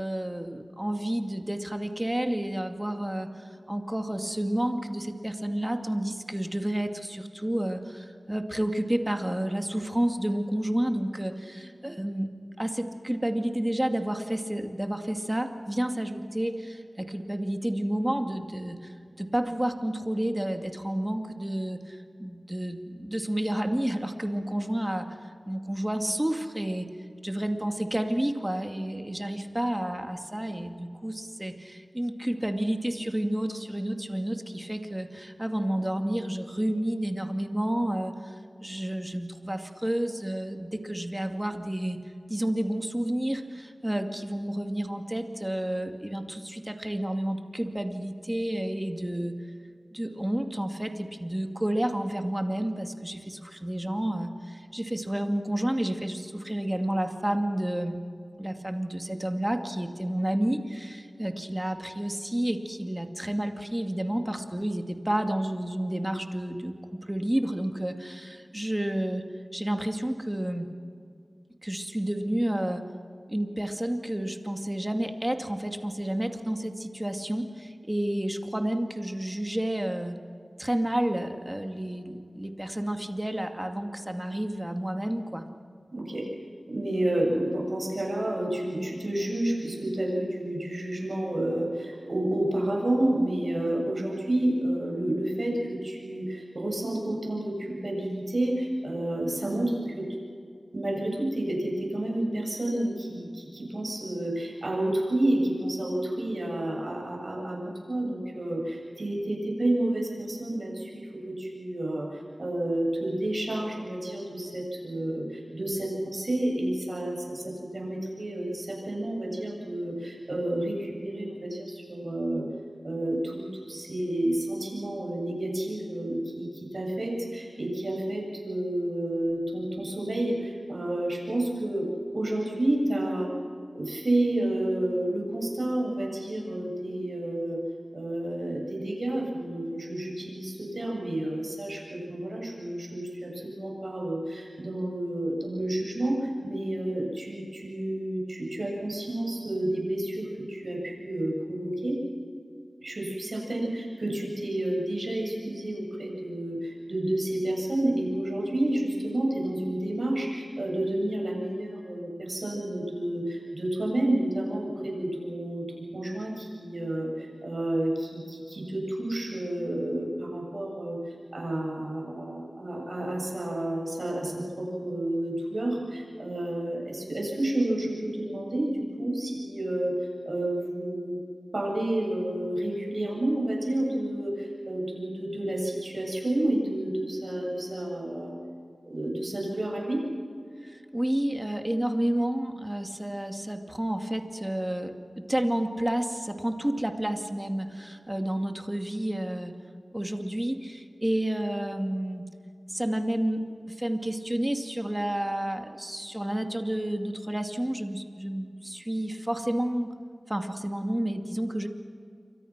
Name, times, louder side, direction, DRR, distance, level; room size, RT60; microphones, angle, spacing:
voice 1, 0.0-3.3 3.7-12.3 12.6-25.1 25.5-26.9 27.2-38.3 38.6-42.0 42.3-49.3 49.9-58.0 58.4-69.3 69.5-70.7 71.6-72.9 73.3-80.2 80.6-85.4 189.5-189.6 190.6-194.9 195.3-199.6 199.9-202.3 202.7-209.9 210.3-211.7, right 1 dB, 15° right, 5 dB, 2.3 m, -30 dB
voice 2, 85.9-86.3 86.7-100.1 100.7-122.5 122.8-131.9 132.1-133.3 133.7-137.6 137.9-152.0 152.8-165.7 165.9-180.0 180.3-181.2 181.5-188.4 188.9-190.0, right 1 dB, 65° right, 0 dB, 7.4 m, -30 dB
28.0 x 24.5 x 6.1 m, 2.3 s
wide cardioid pair, 55°, 0 cm